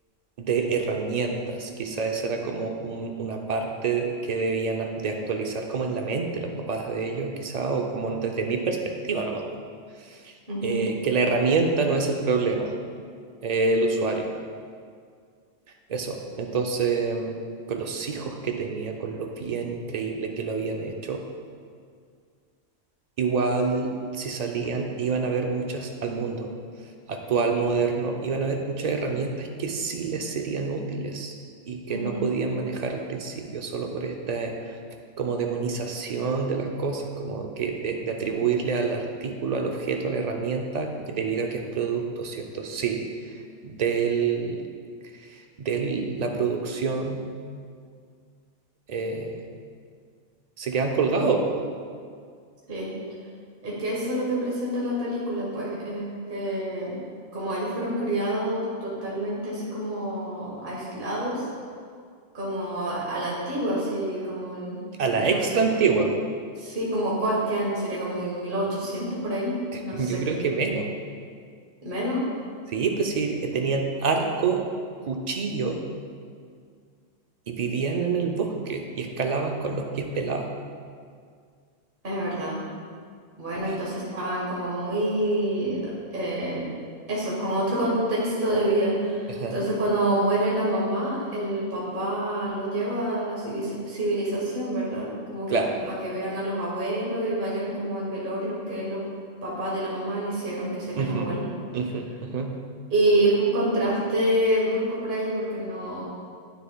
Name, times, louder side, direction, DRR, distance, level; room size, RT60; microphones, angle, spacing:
voice 1, 0.4-8.8 9.0-9.4 10.0-10.3 10.6-12.7 13.4-14.3 15.9-17.3 17.7-21.2 23.2-26.5 27.1-31.4 31.7-34.7 35.2-43.3 43.6-44.6 45.2-47.3 48.9-49.4 50.6-51.4 65.0-66.1 69.7-70.9 72.7-74.6 75.0-75.8 77.5-80.5 83.7-83.8 89.3-89.5 95.5-95.9 101.0-101.3 101.7-102.5, right 4 dB, 75° right, 2 dB, 0.3 m, -27 dB
voice 2, 10.5-10.8 31.9-32.3 52.7-52.9 53.6-57.0 57.3-61.4 62.3-65.7 66.6-69.6 69.8-70.4 71.8-72.2 82.0-82.6 83.4-85.8 86.1-86.7 87.1-95.6 96.0-99.0 99.4-101.4 102.9-106.1, right 1 dB, 40° right, -7 dB, 1.5 m, -27 dB
9.5 x 6.6 x 2.2 m, 2.1 s
omnidirectional pair, 1.3 m